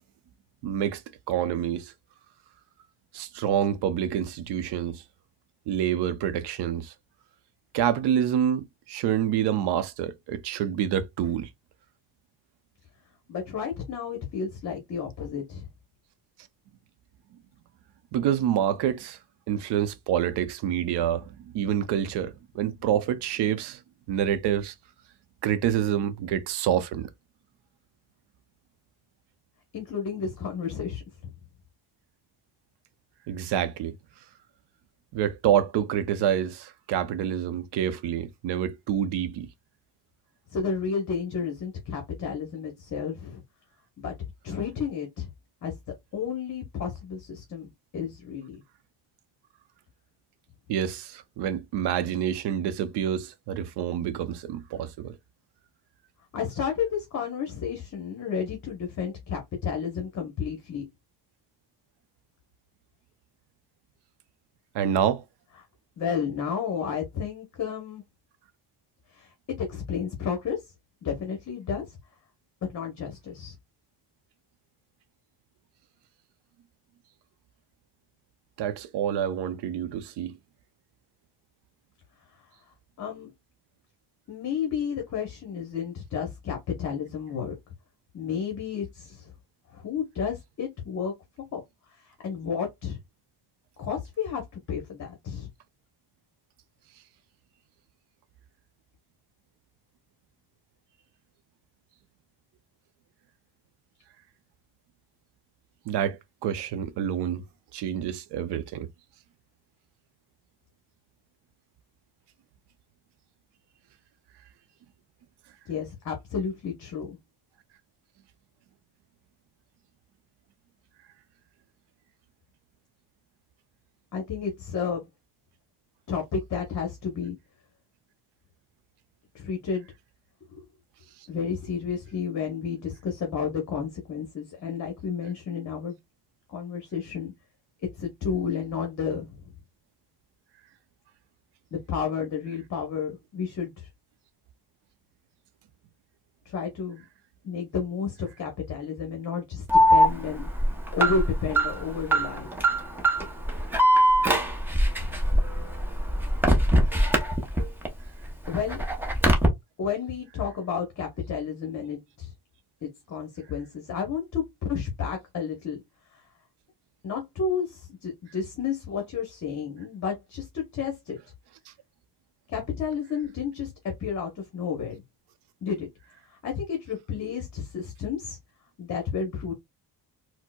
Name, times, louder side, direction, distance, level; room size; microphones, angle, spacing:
voice 1, 0.6-1.0 1.3-1.9 3.1-5.0 5.7-6.9 7.7-11.5 18.1-19.2 19.5-23.8 24.1-24.7 25.4-27.1 33.3-33.9 35.1-39.5 50.7-55.2 64.7-65.2 78.6-80.4 105.9-107.4 107.7-108.9, right 9 dB, 75° right, 0.6 m, -27 dB
voice 2, 13.3-15.7 29.7-31.3 40.5-43.4 44.0-44.1 44.4-45.3 45.6-45.8 46.1-48.6 56.3-60.9 66.0-68.0 69.1-70.6 71.0-72.0 72.7-73.5 83.0-83.3 84.3-87.5 88.1-89.3 89.7-91.1 91.5-91.6 91.9-93.0 93.8-95.5 115.7-117.2 124.1-125.0 126.1-127.4 129.3-129.9 131.3-136.0 136.5-137.3 138.0-139.4 141.7-143.9 146.4-147.0 147.4-150.5 150.9-152.5 158.5-158.8 159.8-162.3 162.8-165.8 166.1-166.2 167.0-171.2 172.5-175.0 175.6-175.9 176.3-178.4 178.8-179.5, left 6 dB, 40° left, 0.9 m, -31 dB
Alarm, 149.7-157.9 158.2-159.5, equal, 5° right, 0.6 m, -22 dB
4.3 x 2.0 x 2.2 m
cardioid pair, 135°, 42 cm